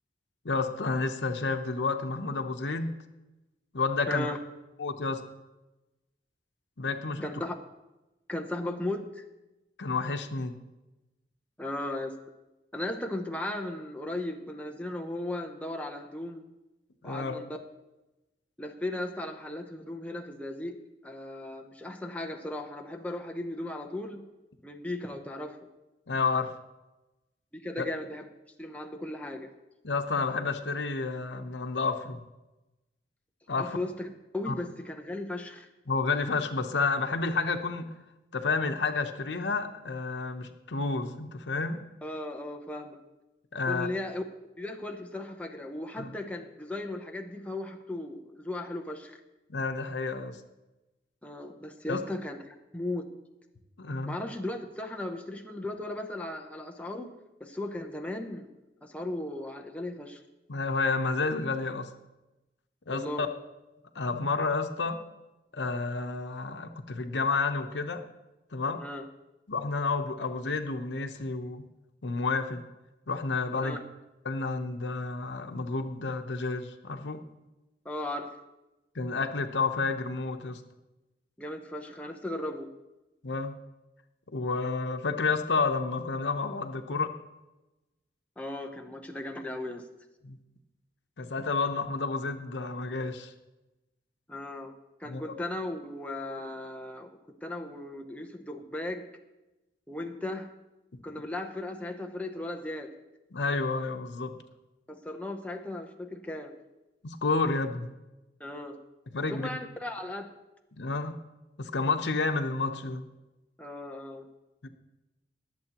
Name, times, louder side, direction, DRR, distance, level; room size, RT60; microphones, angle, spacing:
voice 1, 0.4-3.0 3.7-4.3 4.8-5.2 6.8-7.3 9.8-10.5 17.0-17.3 26.1-26.5 27.8-27.9 29.8-32.2 33.5-33.8 34.5-34.6 35.9-37.9 38.3-41.8 43.5-43.9 46.0-46.1 49.5-50.4 51.9-52.0 53.8-54.2 60.5-61.9 62.9-63.3 63.9-65.0 65.5-68.0 68.5-68.8 69.5-71.6 72.0-72.6 73.1-73.8 74.2-77.2 78.9-80.6 83.2-83.6 84.3-87.1 90.2-90.4 91.2-93.3 95.1-95.2 103.3-104.3 107.0-107.9 109.1-109.6 110.8-111.2 111.6-113.1 114.6-114.7, left 4 dB, 85° left, 7 dB, 0.9 m, -30 dB
voice 2, 4.1-4.4 7.2-7.6 8.3-9.2 11.6-12.1 12.7-16.4 17.0-17.6 18.6-20.8 21.0-24.2 24.6-25.6 27.5-28.3 28.6-29.5 33.6-34.1 34.3-35.7 42.0-43.0 43.7-44.2 44.6-49.2 51.2-53.1 54.1-57.1 57.4-58.5 58.8-60.2 62.9-63.3 68.8-69.0 73.6-73.8 77.8-78.4 81.4-82.7 88.4-89.9 94.3-94.7 95.0-97.1 97.4-99.0 99.9-100.5 101.0-102.9 104.9-106.5 108.4-108.8 109.3-110.3 113.6-114.3, left 1 dB, 10° left, 3 dB, 0.7 m, -36 dB
22.0 x 7.7 x 3.0 m, 1.0 s
head